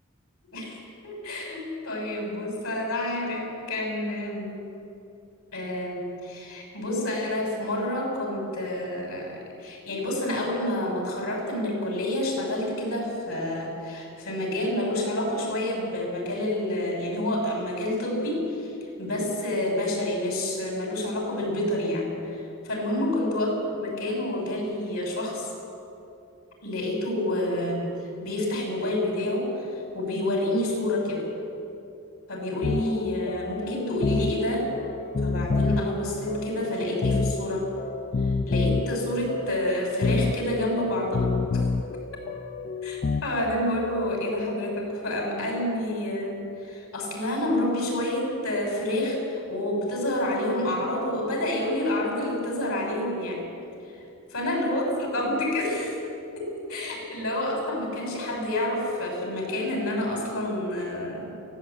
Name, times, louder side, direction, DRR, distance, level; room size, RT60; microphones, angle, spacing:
voice 1, 0.5-4.6 5.5-18.7 19.0-25.5 26.6-27.9 28.2-29.5 29.9-31.2 32.3-34.7 35.2-37.7 38.5-41.6 42.8-53.4 54.3-56.0 56.4-61.4, left 1 dB, 80° left, 0 dB, 6.5 m, -28 dB
sound 1, 32.6-43.2, left 3 dB, 40° left, 0.5 m, -29 dB
18.5 x 17.0 x 8.5 m, 2.8 s
head